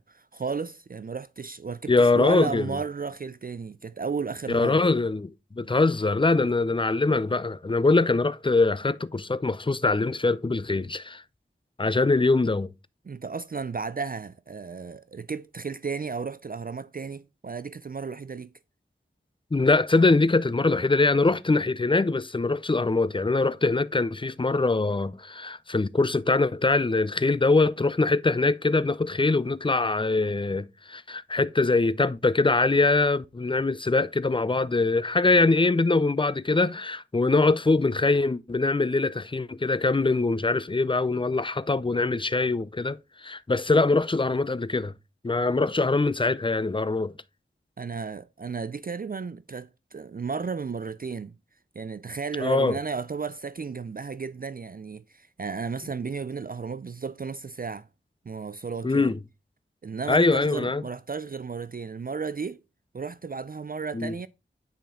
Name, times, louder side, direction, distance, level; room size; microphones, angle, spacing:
voice 1, 0.0-4.8 6.4-6.5 13.0-18.5 47.8-51.3 51.8-57.9 58.3-59.1 59.8-62.6 62.9-64.3, right 5 dB, 45° right, 0.4 m, -34 dB
voice 2, 1.9-2.6 4.5-11.2 11.8-12.7 19.5-44.9 45.2-47.1 52.4-52.8 58.8-59.2 60.1-60.8 63.9-64.1, left 3 dB, 25° left, 0.4 m, -23 dB
9.2 x 5.1 x 3.7 m
wide cardioid pair, 45°, 21 cm